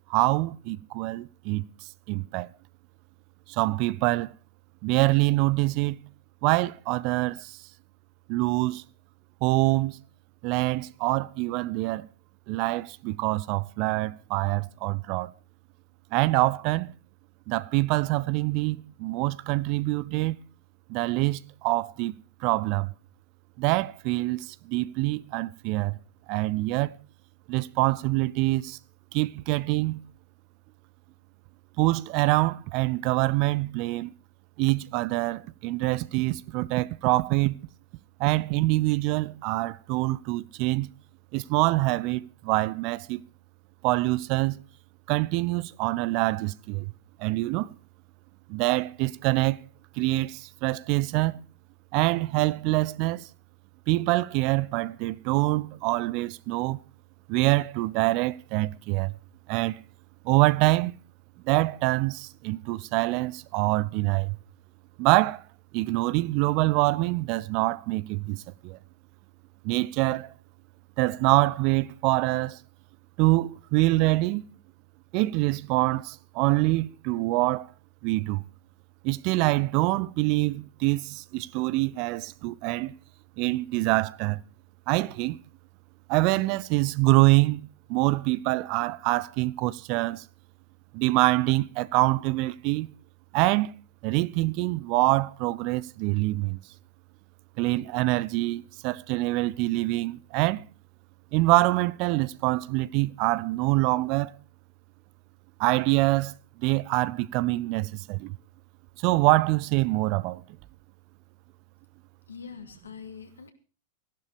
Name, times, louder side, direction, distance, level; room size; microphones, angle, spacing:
voice 1, 0.1-1.6 2.1-2.5 3.5-4.3 4.8-6.0 6.4-7.6 8.3-8.8 9.4-10.0 10.4-12.1 12.5-15.3 16.1-16.9 17.5-20.4 20.9-22.1 22.4-22.9 23.6-26.0 26.3-27.0 27.5-28.8 29.1-30.0 31.8-34.1 34.6-37.6 38.2-40.9 41.3-43.2 43.8-44.6 45.1-46.9 47.2-47.7 48.5-49.6 50.0-51.4 51.9-53.3 53.9-56.8 57.3-59.2 59.5-59.8 60.2-60.9 61.4-64.4 65.0-65.4 65.7-68.8 69.6-70.3 71.0-72.6 73.2-74.4 75.1-77.7 78.0-78.4 79.0-82.9 83.4-84.4 84.9-85.4 86.1-87.6 87.9-90.2 90.9-92.9 93.3-93.7 94.0-96.6 97.6-100.6 101.3-104.3 105.6-108.4 109.0-110.4, right 20 dB, 45° right, 0.6 m, -25 dB
voice 2, 112.3-113.5, left 6 dB, 70° left, 2.6 m, -43 dB
15.5 x 11.5 x 5.0 m
figure-of-eight pair, 90°, 0 cm